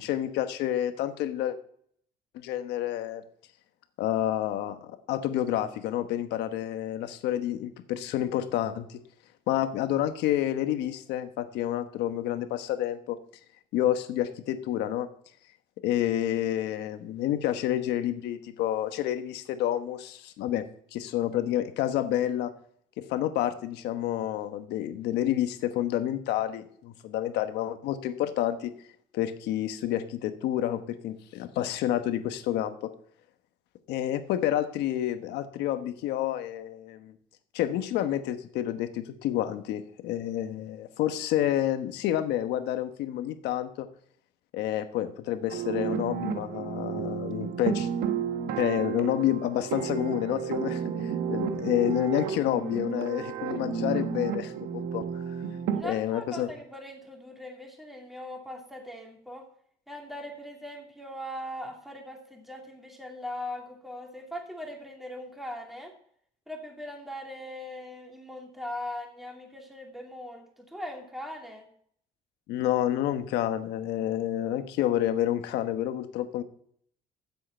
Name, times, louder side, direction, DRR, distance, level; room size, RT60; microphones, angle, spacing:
voice 1, 0.0-1.6 2.3-3.2 4.0-9.0 9.5-13.2 13.7-15.1 15.8-20.7 20.9-22.5 23.0-28.7 29.1-32.9 33.9-37.1 37.5-43.9 44.5-47.9 48.6-55.2 55.8-56.5 72.5-76.4, left 12 dB, 85° left, 8 dB, 1.2 m, -29 dB
sound 1, 45.5-55.8, right 8 dB, 75° right, 1.2 m, -32 dB
voice 2, 55.7-59.5 59.9-65.9 66.5-71.7, left 1 dB, ahead, 1 dB, 2.5 m, -40 dB
14.5 x 7.8 x 4.4 m, 0.63 s
cardioid pair, 110°, 17 cm